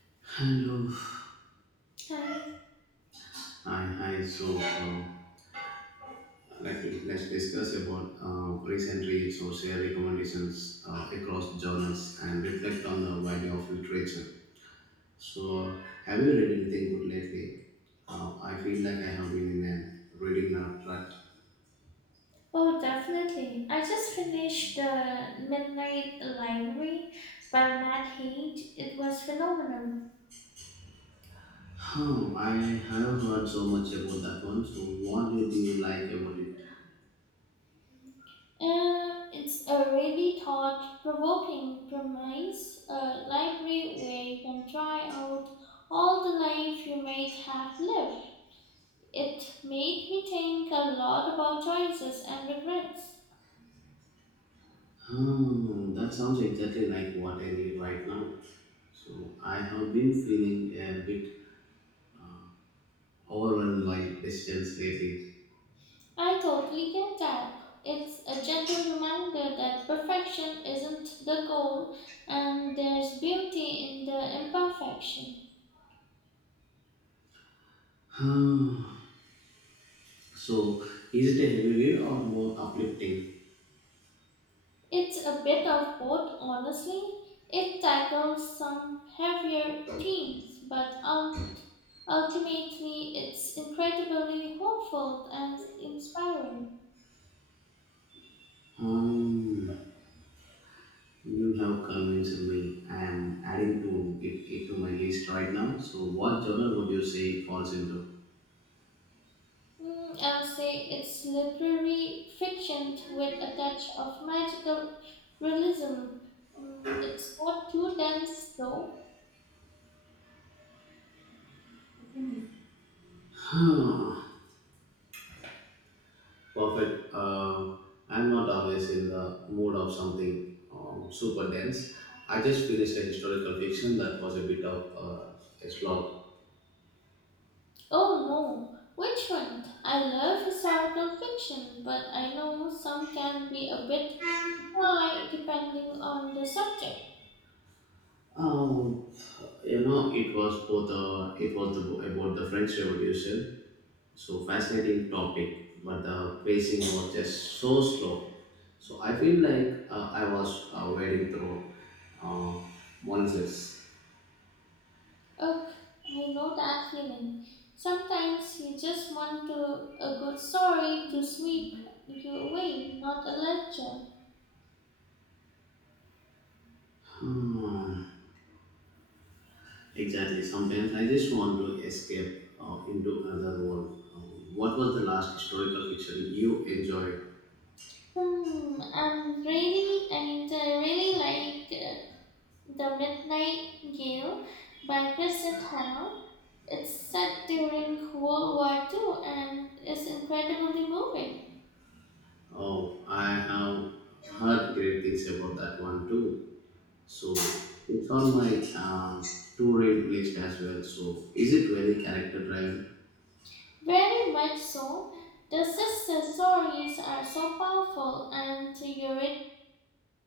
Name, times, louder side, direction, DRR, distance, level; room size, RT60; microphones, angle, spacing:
voice 1, 0.2-1.3 2.2-2.4 3.1-5.1 5.5-6.2 6.5-14.3 14.6-14.7 15.2-17.5 18.1-19.9 20.1-21.0 30.6-30.7 31.3-36.8 55.0-58.5 58.9-61.2 62.2-62.4 63.3-65.1 68.7-68.8 78.1-79.0 80.3-83.2 89.9-90.0 91.3-91.5 92.0-92.1 95.6-95.7 98.8-99.8 101.2-108.0 113.0-113.5 116.5-117.1 122.0-122.4 123.3-124.2 125.1-125.5 126.5-127.7 128.1-130.4 130.7-135.3 135.6-136.0 144.2-144.8 148.3-153.5 154.2-155.5 155.7-158.2 158.8-163.8 166.0-166.3 172.2-172.7 177.0-178.1 179.6-182.3 182.6-187.1 187.8-187.9 194.7-194.9 195.2-195.3 195.8-195.9 202.5-203.8 204.2-206.3 207.1-207.6 207.9-209.2 209.6-212.8 215.1-215.2 216.8-216.9 217.2-217.4, equal, 35° right, -4 dB, 0.6 m, -31 dB
voice 2, 2.1-2.4 22.5-30.0 38.6-40.8 41.0-48.3 49.1-52.9 66.2-67.5 67.8-75.3 84.9-87.1 87.5-91.4 92.1-96.7 109.8-115.1 115.4-116.1 116.6-118.3 118.6-118.8 137.9-138.7 139.0-144.1 144.7-146.9 165.4-165.7 166.1-174.0 188.2-192.0 192.7-196.1 196.7-196.8 197.1-201.4 204.2-204.4 207.3-207.6 209.2-209.3 213.4-215.2 215.5-219.3, left 1 dB, 30° left, -3 dB, 0.5 m, -31 dB
2.5 x 2.0 x 2.3 m, 0.85 s
head